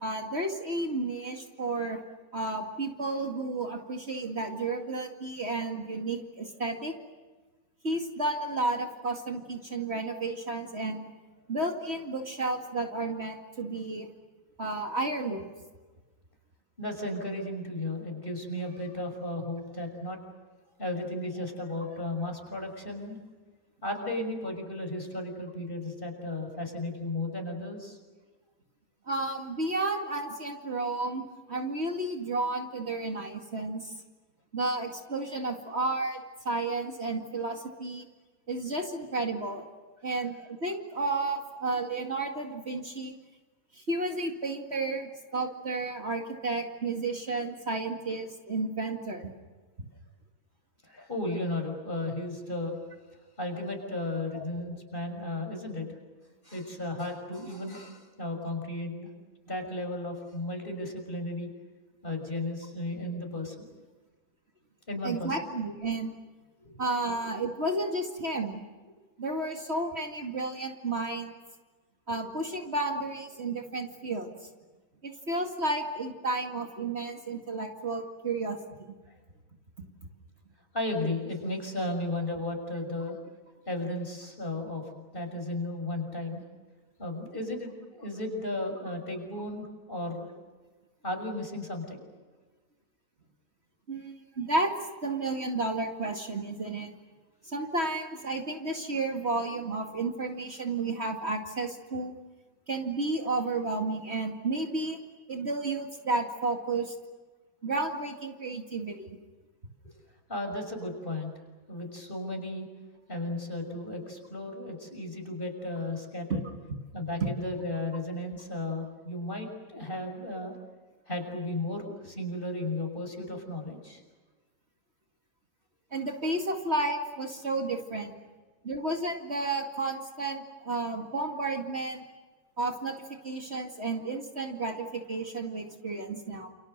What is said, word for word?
Uh, there's a niche for uh, people who appreciate that durability and unique aesthetic. He's done a lot of custom kitchen renovations and built-in bookshelves that are meant to be uh, heirlooms. That's encouraging to hear. It gives me a bit of uh, hope that not everything is just about uh, mass production. Are there any particular historical periods that uh, fascinate you more than others? Um, beyond ancient Rome, I'm really drawn to the Renaissance. The explosion of art, science, and philosophy is just incredible. And think of uh, Leonardo da Vinci. He was a painter, sculptor, architect, musician, scientist, inventor. Oh, Leonardo, uh, he's the ultimate uh, Renaissance man, uh, isn't it? It's uh, hard to even uh, comprehend that level of multidisciplinary uh, genius in the person, in one person. Exactly. And uh, it wasn't just him. There were so many brilliant minds uh, pushing boundaries in different fields. It feels like a time of immense intellectual curiosity. I agree. It makes uh, me wonder what uh, the evidence uh, of that is in one time. Uh, is it is it the uh, take bone, or are we missing something? That's the million dollar question, isn't it? Sometimes I think the sheer volume of information we have access to can be overwhelming, and maybe it dilutes that focused, groundbreaking creativity. Uh, that's a good point. With so many events uh, to explore, it's easy to get uh, scattered. Uh, back in the uh, resonance, uh, you might have uh, had to be more singular in your pursuit of knowledge. And the pace of life was so different. There wasn't the constant uh, bombardment of notifications and instant gratification we experience now.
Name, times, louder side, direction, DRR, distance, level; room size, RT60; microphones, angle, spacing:
voice 1, 0.0-2.0 2.3-6.9 7.8-11.0 11.5-14.1 14.6-15.5 29.1-33.9 34.5-38.1 38.5-39.6 40.0-43.1 43.7-49.3 54.3-54.4 65.0-66.1 66.8-68.6 69.2-71.3 72.1-74.5 75.0-78.6 93.9-94.7 95.0-96.9 97.4-102.1 102.7-105.0 105.3-106.9 107.6-109.1 116.3-116.4 117.2-117.3 125.9-128.1 128.6-132.0 132.6-133.0 133.2-136.5, right 2 dB, 45° right, 3 dB, 2.5 m, -32 dB
voice 2, 16.8-20.2 20.8-23.2 23.8-28.0 50.8-52.8 53.4-55.9 56.4-59.1 59.5-61.5 62.0-63.7 64.9-65.3 66.6-66.8 79.1-79.2 80.7-83.2 83.7-86.4 87.0-90.3 91.0-92.0 110.3-111.3 111.7-112.7 113.1-116.4 116.9-120.6 121.1-124.0, left 2 dB, 35° left, 4 dB, 6.3 m, -34 dB
30.0 x 29.0 x 6.7 m, 1.3 s
omnidirectional pair, 1.6 m